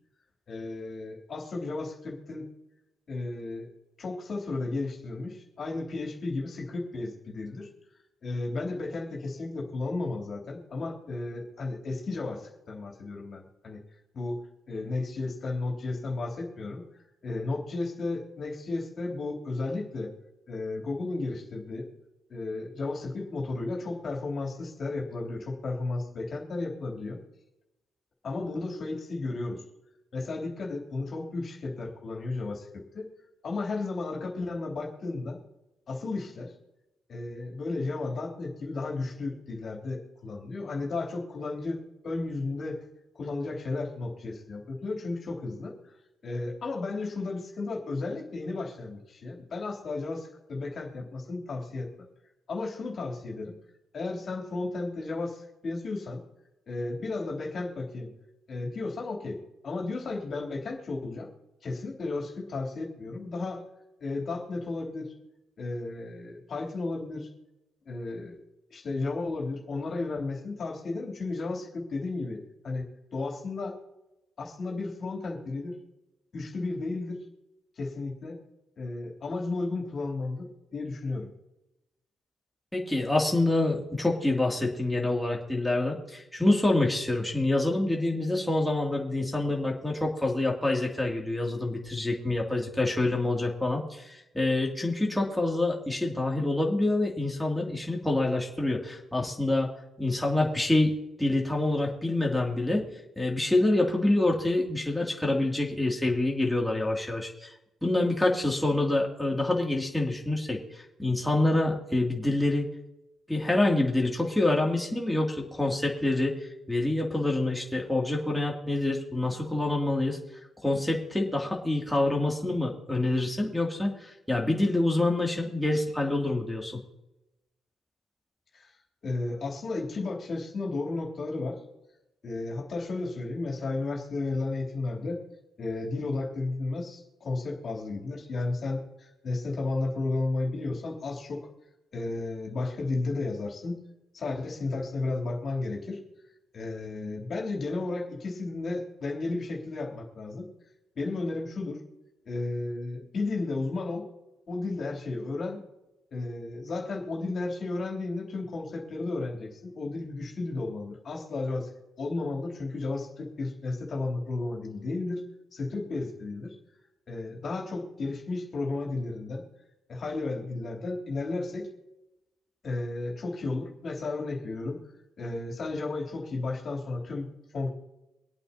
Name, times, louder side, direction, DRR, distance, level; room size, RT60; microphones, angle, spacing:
voice 1, 0.5-2.5 3.1-3.7 4.0-7.7 8.2-13.8 14.1-14.4 14.7-16.8 17.2-20.1 20.5-21.9 22.3-27.2 28.2-29.6 30.1-33.1 33.4-35.4 35.9-36.5 37.1-42.8 43.1-45.9 46.2-52.1 52.5-53.5 53.9-56.2 56.7-58.1 58.5-61.3 61.6-63.6 64.0-65.1 65.6-67.3 67.8-68.4 68.7-73.8 74.4-75.7 76.3-77.2 77.8-78.4 78.8-81.3 128.5-128.7 129.0-131.6 132.2-135.2 135.6-141.5 141.9-143.8 144.1-146.0 146.5-150.4 150.9-151.8 152.2-154.1 154.5-155.6 156.1-161.7 162.0-165.2 165.5-166.6 167.1-169.4 169.9-171.7 172.6-174.8 175.2-177.3 177.5-177.7, left 3 dB, 55° left, -1 dB, 3.2 m, -33 dB
voice 2, 82.7-99.7 100.0-100.9 101.2-102.9 103.2-107.5 107.8-112.7 113.3-120.2 120.6-126.8, left 2 dB, 5° left, -1 dB, 2.8 m, -26 dB
25.0 x 8.6 x 2.9 m, 0.93 s
hypercardioid pair, 50°, 0 cm